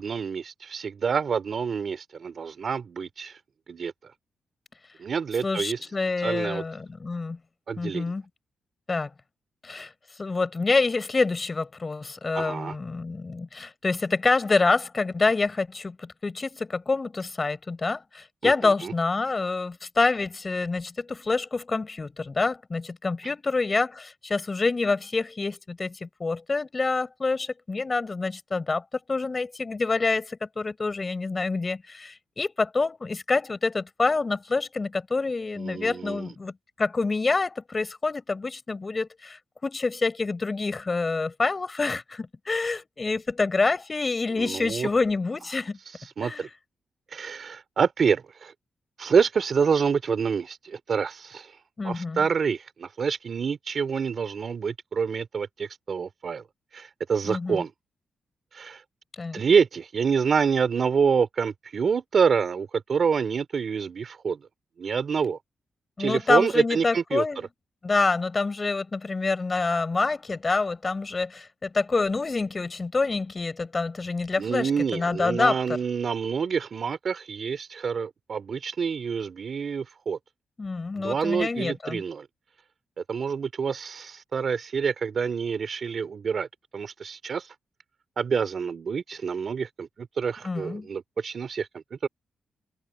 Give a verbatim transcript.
В одном месте. Всегда в одном месте она должна быть где-то. У меня для этого есть специальное вот Слушай, м, отделение. мгм. Так. С вот у меня есть следующий вопрос. Ага. Эм, то есть это каждый раз, когда я хочу подключиться к какому-то сайту, да, я Мгм. должна, э, вставить, э, значит, эту флешку в компьютер, да. Значит, к компьютеру я щас уже не во всех есть вот эти порты для флешек. Мне надо, значит, адаптер тоже найти, где валяется, который тоже я не знаю где. И потом искать вот этот файл на флешке, на которой, наверно, он М. вот как у меня это происходит, обычно будет куча всяких других, э, файлов и фотографий или ещё Ну, чего-нибудь. смотри. Во-первых, флешка всегда должна быть в одном месте. Это раз. Мгм. Во-вторых, на флешке ничего не должно быть, кроме этого текстового файла. Это Мгм. закон. Так. В-третьих, я не знаю ни одного компьютера, у которого нету USB входа. Ни одного. Ну, там Телефон- же это не не такой компьютер. Да, но там же вот, например, на "Маке", да, вот там же, э, такой он узенький, очень тоненький. Это там это же не для флешки, это Не, надо на адаптер. на многих "Маках" есть хоро обычный USB вход. М, ну вот два у ноль меня или три нету. ноль. Это может быть у вас старая серия, когда они решили убирать, потому что сейчас обязано быть на многих компьютерах, э, М. на почти на всех компьютерах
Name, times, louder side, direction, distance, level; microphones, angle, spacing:
voice 1, 0.0-3.4 3.7-4.1 5.0-5.9 6.2-6.6 7.7-8.1 12.3-12.7 18.4-18.9 35.6-36.3 44.4-44.9 45.8-46.5 47.1-48.5 49.0-51.6 51.8-56.4 56.7-57.7 58.5-58.8 59.3-64.4 64.8-65.4 66.0-67.5 74.4-80.2 81.0-82.3 83.1-86.5 86.7-87.5 88.2-92.1, right 6 dB, 50° right, 2.9 m, -27 dB
voice 2, 5.4-7.4 7.8-8.2 8.9-9.1 9.6-9.9 10.2-45.8 46.2-46.4 51.8-52.2 57.2-57.6 59.2-59.4 66.0-67.4 67.8-75.6 80.6-82.0 90.4-90.9, left 3 dB, 25° left, 4.5 m, -27 dB
wide cardioid pair, 130°, 0 cm